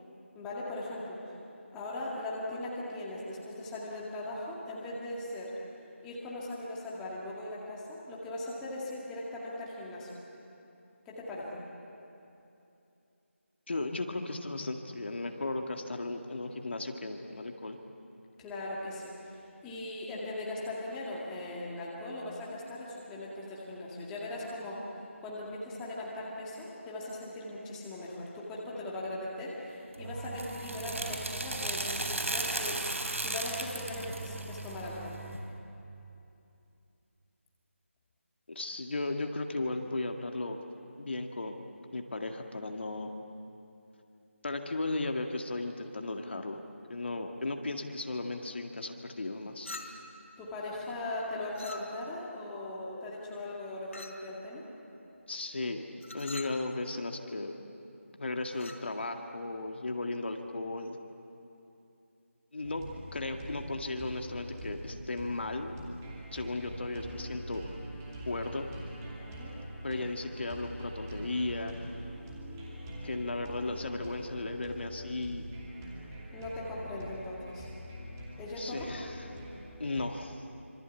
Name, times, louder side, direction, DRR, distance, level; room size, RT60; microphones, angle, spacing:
voice 1, 0.3-1.2 1.7-5.5 6.0-10.1 11.1-11.6 18.4-24.9 25.2-35.1 50.4-54.6 69.2-69.6 76.3-77.7 78.4-78.9, left 1 dB, 5° left, -6 dB, 2.1 m, -39 dB
voice 2, 13.7-17.8 38.5-40.6 41.0-41.7 41.9-43.1 44.4-46.6 46.9-49.7 55.3-55.9 56.1-57.6 58.2-61.0 62.5-62.8 63.1-65.8 66.3-67.7 68.3-68.7 69.8-71.8 73.0-75.5 78.6-79.3 79.8-80.4, left 2 dB, 55° left, 4 dB, 2.0 m, -35 dB
sound 1, 29.9-35.4, right 2 dB, 75° right, 4.3 m, -36 dB
Chink clink, 49.7-50.2 51.6-52.2 53.9-54.3 56.0-56.6 58.5-58.9, left 2 dB, 70° left, 3.7 m, -44 dB
sound 2, 62.6-80.1, equal, 10° right, 2.7 m, -44 dB
26.5 x 25.5 x 8.3 m, 2.8 s
figure-of-eight pair, 175°, 7 cm